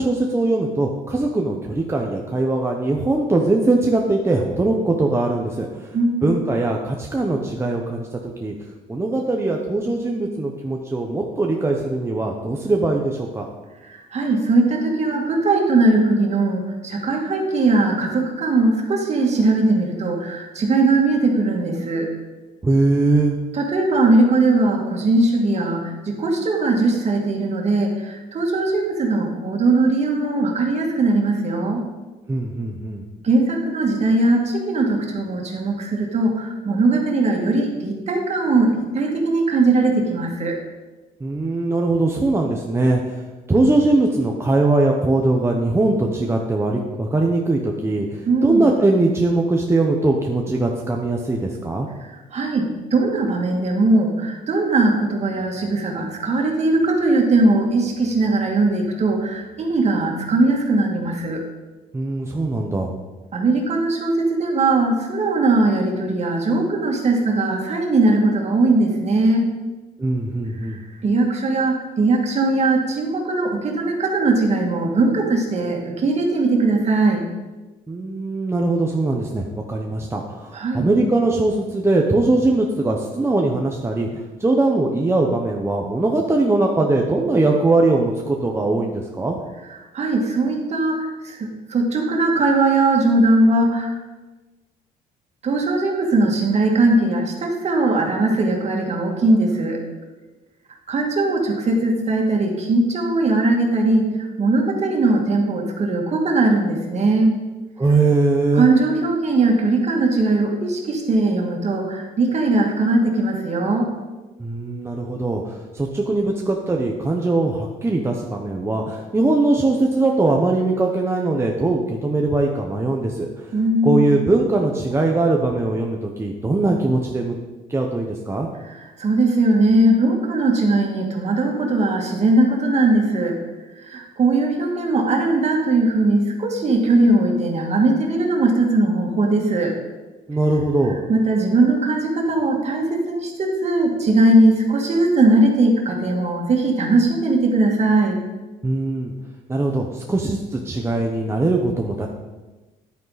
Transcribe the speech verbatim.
小説を読むと家族の距離感や会話が日本と全然違っていて驚くことがあるんです。文化や価値観の違いを感じたとき、物語や登場人物の気持ちをもっと理解するにはどうすればいいでしょうか？はい、そういった時は舞台となる国の社会背景や家族観を少し調べてみると違いが見えてくるんです。へえ。例えばアメリカでは個人主義や自己主張が重視されているので、登場人物の行動の理由も分かりやすくなりますよ。うんうん原作の時代や地域の特徴を注目すると、物語がより立体感を立体的に感じられてきます。うん。うーん、なるほど、そうなんですね。登場人物の会話や行動が日本と違って割り分かりにくいとき、どんな点に注目して読むと気持ちがつかみやすいですか？はい、どんな場面でもどんな言葉や仕草が使われているかという点を意識しながら読んでいくと意味がつかみやすくなります。うーん、そうなんだ。アメリカの小説では素直なやり取りやジョークの親しさがサインになることが多いんですね。うんうんリアクションやリアクションや沈黙の受け止め方の違いも文化として受け入れてみてください。うーん、なるほど、そうなんですね。わかりました。アメリカの小説で登場人物が素直に話したり冗談を言い合う場面は物語の中でどんな役割を持つことが多いんですか？はい、そういったす率直な会話や冗談は登場人物の信頼関係や親しさを表す役割が大きいんです。感情を直接伝えたり緊張を和らげたり物語のテンポを作る効果があるんですね。へえ。感情表現や距離感の違いを意識して読むと理解が深まってきますよ。うーん、なるほど。率直にぶつかったり感情をはっきり出す場面は日本の小説だとあまり見かけないので、どう受け止めればいいか迷うんです。うんこういう文化の違いがある場面を読むとき、どんな気持ちで向き合うといいですか？そうですよね。文化の違いに戸惑うことは自然なことなんです。こういう表現もあるんだというふうに少し距離を置いて眺めてみるのも一つの方法です。なるほど。また自分の感じ方を大切にしつつ違いに少しずつ慣れていく過程もぜひ楽しんでみてください。うーん、なるほど。少しずつ違いに慣れることもだ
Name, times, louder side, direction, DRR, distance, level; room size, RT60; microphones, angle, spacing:
voice 1, 0.0-6.0 6.2-8.5 8.9-13.5 22.6-23.4 32.3-33.0 41.2-43.2 43.5-51.9 61.9-62.9 70.0-70.8 77.9-89.4 107.8-108.7 114.4-123.5 123.8-127.4 127.7-128.5 140.3-141.0 148.6-149.1 149.5-152.1, right 2 dB, 15° right, 1 dB, 0.9 m, -21 dB
voice 2, 5.9-6.3 13.8-22.1 23.5-31.8 33.2-40.6 48.3-48.7 52.3-61.4 63.3-69.5 70.7-77.2 80.5-80.9 89.9-94.0 95.4-99.8 100.9-104.1 104.4-107.4 108.5-113.9 123.5-124.1 128.7-133.4 133.8-139.7 141.1-148.2, right 2 dB, 40° right, 1 dB, 2.3 m, -19 dB
10.5 x 9.0 x 4.2 m, 1.2 s
cardioid pair, 110°, 17 cm